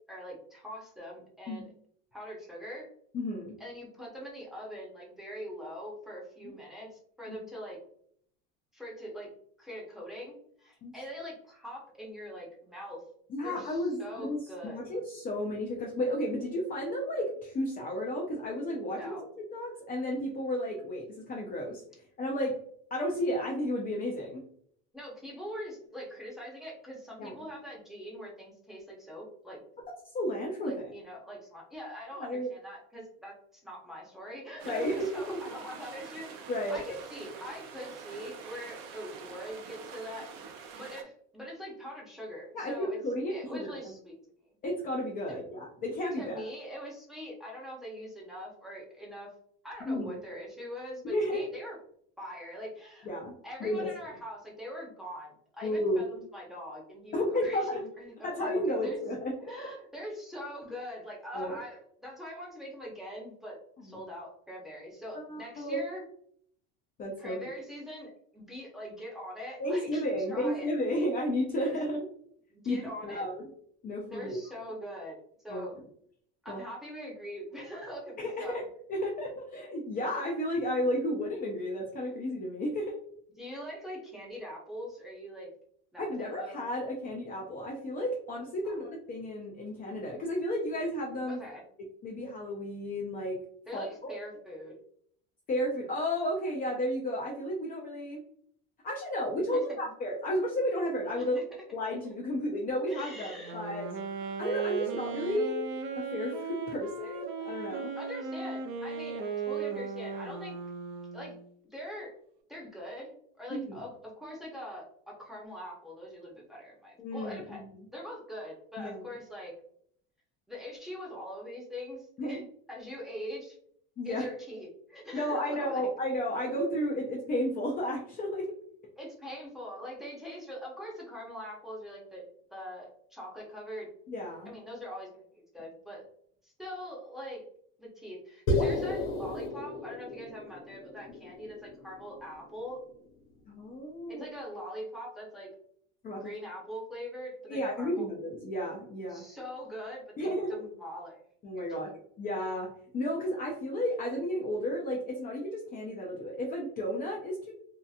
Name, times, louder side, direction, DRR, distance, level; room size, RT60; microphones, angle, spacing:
voice 1, 0.1-1.7 2.1-2.9 3.6-7.8 8.7-9.3 9.6-13.0 13.4-14.8 18.9-19.2 24.9-29.6 30.6-40.3 40.7-43.0 43.3-44.1 46.2-49.3 49.6-51.8 52.2-53.1 53.4-59.0 59.4-66.0 67.2-70.0 70.3-70.8 71.5-71.8 72.5-73.2 74.1-75.2 75.4-75.8 76.4-78.6 83.4-85.5 85.9-86.6 88.6-88.8 91.3-91.6 93.7-94.7 99.5-99.6 101.2-101.6 102.9-103.8 104.1-104.3 107.9-110.6 111.1-111.4 111.7-112.1 112.5-117.6 117.9-119.5 120.5-123.6 124.0-125.9 129.0-133.9 134.4-136.0 136.4-137.4 137.8-142.8 144.1-145.5 146.1-148.1 149.1-151.2 151.5-151.9, equal, ahead, -4 dB, 0.7 m, -43 dB
voice 2, 3.1-3.6 7.3-7.4 10.8-10.9 13.3-14.4 14.6-19.1 19.5-21.8 22.2-22.6 22.9-24.4 27.2-27.4 30.1-30.7 32.2-32.5 34.6-35.4 36.5-36.8 42.5-43.7 44.6-46.4 49.8-50.1 51.0-51.5 53.0-53.3 53.6-53.9 55.6-56.0 57.1-57.8 58.2-59.3 61.3-61.6 65.1-65.8 67.0-67.4 69.6-72.0 72.6-73.4 73.8-74.3 75.5-75.7 76.5-76.6 78.2-78.6 78.9-83.0 86.0-91.4 92.0-93.4 93.7-94.1 95.5-98.2 98.8-101.4 101.7-103.8 104.4-105.6 106.0-107.9 113.5-113.8 117.0-117.6 118.8-119.1 122.2-122.4 124.0-124.3 125.1-128.5 134.1-134.6 143.5-144.3 146.0-146.3 147.5-149.2 150.2-150.6 151.4-151.9 152.2-152.7 152.9-157.5, left 1 dB, 30° left, -2 dB, 0.4 m, -32 dB
sound 1, 34.6-41.0, right 6 dB, 90° right, 0.6 m, -46 dB
Wind instrument woodwind instrument, 103.3-111.4, right 5 dB, 40° right, 0.5 m, -36 dB
sound 2, 138.5-142.9, left 2 dB, 55° left, 1.3 m, -33 dB
2.7 x 2.5 x 2.3 m, 0.64 s
cardioid pair, 150°, 31 cm